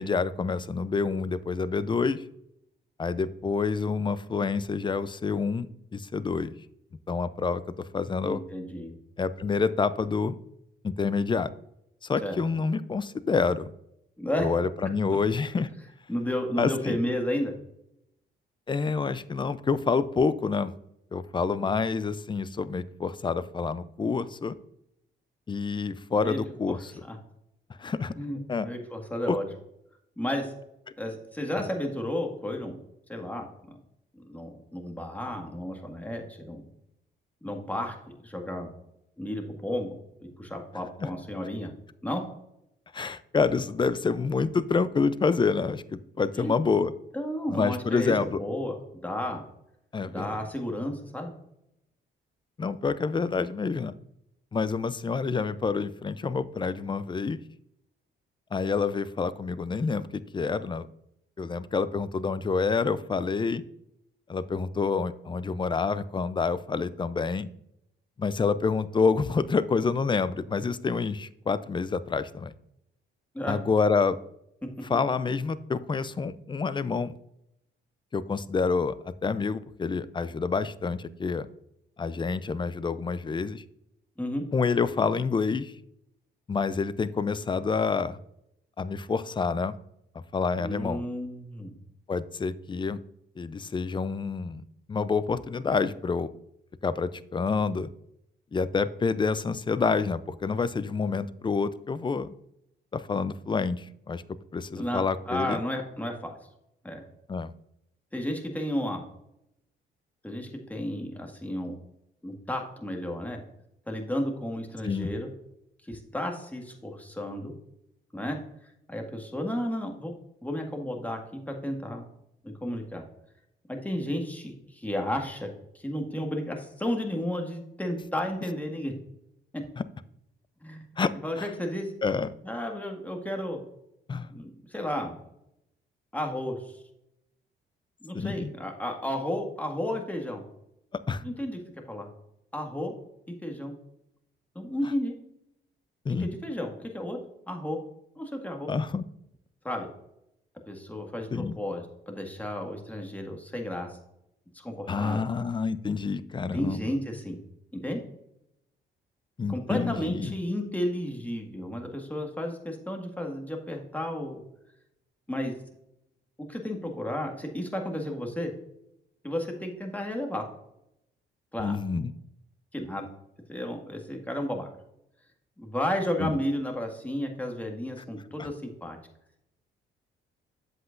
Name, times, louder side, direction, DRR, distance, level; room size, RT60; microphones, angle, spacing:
voice 1, 0.0-2.2 3.0-6.5 7.1-8.4 9.2-10.3 10.8-11.5 12.0-13.7 14.4-15.7 16.6-17.0 18.7-20.7 21.1-24.6 25.5-27.0 27.8-28.1 28.5-28.7 29.3-29.4 41.0-41.1 42.9-46.9 47.5-48.4 49.9-50.4 52.6-53.9 54.5-57.4 58.5-60.9 61.4-63.6 64.3-67.5 68.2-72.5 73.5-74.2 74.9-77.1 78.1-81.5 82.0-83.6 84.5-85.7 86.5-88.2 88.8-89.7 90.3-91.0 92.1-93.0 93.4-94.6 94.9-96.3 96.8-97.9 98.5-102.3 102.9-104.2 104.5-105.6 107.3-107.5 114.8-115.1 129.8-129.9 131.0-131.5 132.0-132.3 134.1-134.3 138.1-138.5 141.1-141.2 146.1-146.3 148.7-149.0 151.3-151.6 154.9-156.9 159.4-160.4 171.6-172.1 176.2-176.4 178.4-178.5, left 4 dB, 25° left, 15 dB, 0.4 m, -28 dB
voice 2, 8.2-8.9 12.2-12.4 14.2-14.5 15.1-15.2 16.1-17.5 26.2-26.4 27.1-27.2 28.2-29.4 30.2-30.5 31.0-32.8 33.1-33.8 34.1-36.6 37.4-37.9 38.2-38.7 39.2-41.7 42.0-42.2 46.3-46.5 47.1-48.8 49.0-49.4 50.1-51.3 73.3-73.6 84.2-84.4 90.6-91.7 104.8-106.4 106.8-107.0 108.1-109.0 110.2-111.7 112.2-113.4 113.9-115.3 115.9-117.5 118.1-118.4 118.9-120.1 120.4-122.0 122.4-123.0 123.7-125.5 125.8-128.9 129.5-129.6 130.6-130.9 131.2-131.9 132.4-133.6 134.3-135.2 136.1-136.7 138.0-140.4 141.2-141.6 141.9-142.1 142.5-142.9 143.3-143.7 144.6-145.1 146.1-147.2 147.5-147.8 148.2-148.7 149.6-149.9 150.7-153.9 154.5-155.2 156.5-157.4 157.7-158.0 159.5-164.4 165.3-165.5 166.5-168.5 169.2-170.5 171.5-171.8 172.7-173.1 173.5-174.7 175.6-179.0, left 1 dB, 10° left, 2 dB, 1.8 m, -32 dB
7.8 x 7.8 x 2.5 m, 0.81 s
cardioid pair, 90°, 20 cm